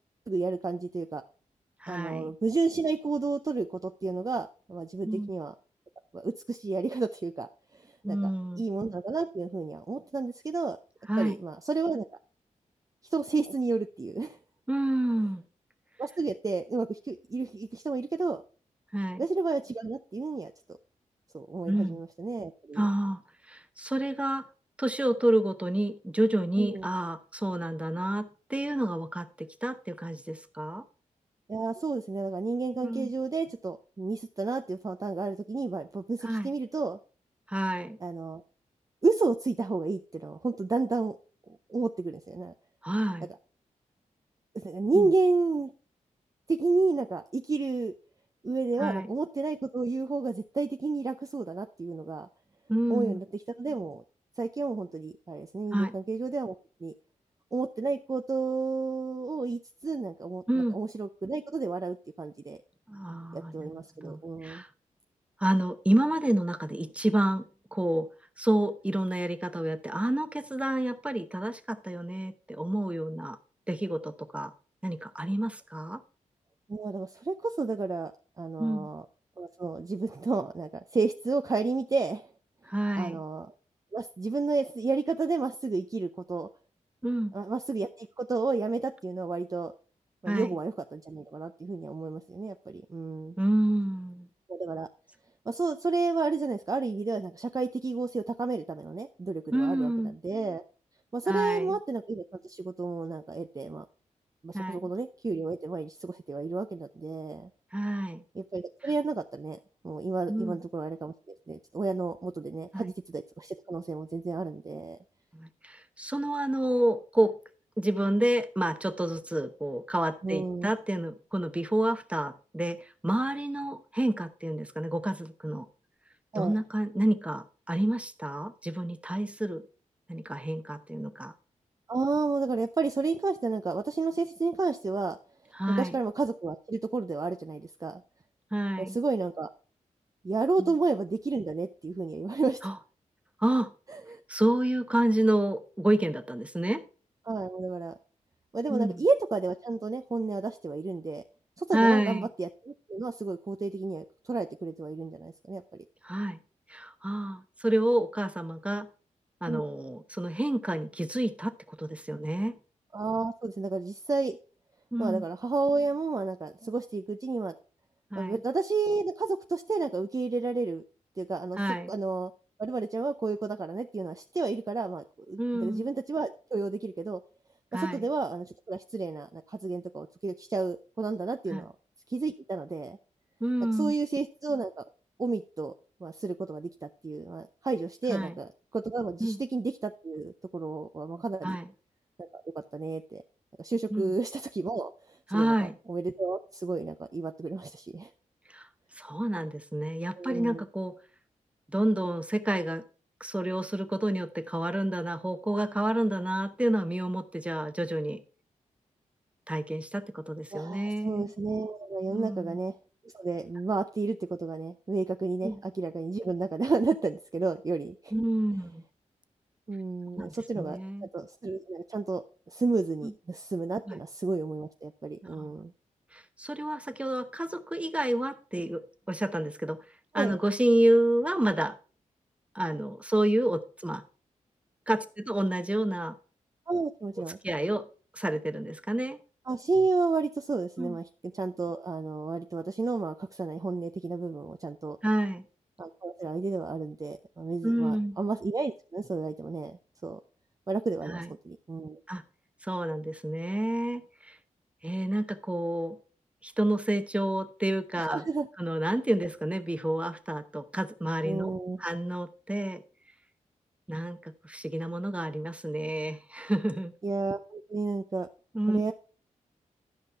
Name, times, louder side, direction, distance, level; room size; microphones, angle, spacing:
voice 1, 0.3-1.2 1.9-5.5 6.1-7.5 7.7-8.3 8.6-10.8 11.2-12.1 13.1-14.4 16.0-18.4 19.2-20.5 21.3-22.8 26.6-26.9 31.5-37.0 38.0-38.4 39.0-41.2 41.7-42.5 44.5-45.7 46.5-47.9 48.4-52.3 52.9-53.2 53.6-54.0 54.4-56.5 56.8-56.9 57.5-60.4 60.7-62.6 63.3-64.6 76.7-78.1 78.4-79.0 79.4-82.3 83.0-83.5 83.9-86.5 87.3-89.7 90.2-93.4 94.5-94.9 95.5-99.9 100.2-100.6 101.1-103.8 104.4-107.5 108.4-109.6 109.8-115.0 120.2-120.7 126.3-126.5 131.9-135.2 135.8-138.0 138.8-139.5 140.2-142.7 143.9-144.2 147.3-147.9 148.5-151.2 151.6-155.6 159.5-159.6 162.9-164.4 165.0-167.6 168.2-170.8 171.2-171.6 171.9-172.3 172.6-177.2 177.7-181.7 182.1-183.0 183.8-184.8 185.2-185.7 186.0-191.6 192.2-192.3 192.7-193.2 193.6-194.9 195.3-195.5 195.9-198.1 200.2-200.7 210.5-212.8 213.0-218.1 219.7-222.2 222.5-225.7 230.1-230.4 236.7-237.4 239.5-241.1 241.3-245.0 245.8-250.2 250.7-252.0 257.9-258.5 261.2-261.8 267.0-268.3 268.7-268.9, right 3 dB, 25° right, 0.5 m, -31 dB
voice 2, 1.8-2.3 5.0-5.3 8.0-8.6 11.1-11.4 14.7-15.4 18.9-19.2 21.7-22.0 22.8-23.2 23.5-24.5 24.8-30.8 32.8-33.1 36.2-36.5 37.5-38.0 42.8-43.3 44.9-45.1 48.8-49.1 52.7-53.2 55.7-55.9 60.5-60.8 62.9-64.7 65.4-67.4 67.7-68.1 68.4-73.4 73.7-74.5 74.8-76.0 78.6-78.9 82.6-83.2 87.0-87.3 90.3-90.6 93.4-94.3 99.5-100.2 101.3-101.8 104.5-104.9 107.7-108.2 110.3-110.6 112.7-112.9 115.3-117.4 117.8-125.7 126.3-129.6 130.1-131.3 135.5-136.0 138.5-139.0 140.6-140.7 142.6-142.7 143.4-143.7 144.3-146.8 148.7-149.0 151.7-152.3 156.0-156.4 156.7-158.9 159.4-162.5 164.9-165.2 168.1-168.4 171.6-171.9 175.4-175.9 177.7-178.1 181.5-181.6 183.4-183.9 188.1-188.3 189.2-189.4 191.4-191.7 193.9-194.1 195.3-195.8 198.5-198.7 199.0-200.9 201.7-202.8 203.2-208.2 209.5-211.3 212.1-212.6 215.4-215.6 218.1-218.8 220.2-221.1 223.0-223.1 223.9-224.0 225.3-225.5 226.1-228.8 229.1-229.8 230.1-231.8 232.5-234.0 234.9-236.1 237.4-237.9 238.1-239.2 240.8-241.0 245.0-245.4 247.6-248.2 251.1-251.3 252.1-252.2 252.6-254.4 254.8-256.0 256.4-258.2 258.6-261.5 261.8-262.8 263.9-266.9 268.5-268.9, right 1 dB, 10° right, 0.9 m, -29 dB
12.5 x 5.3 x 4.4 m
cardioid pair, 75°, 13 cm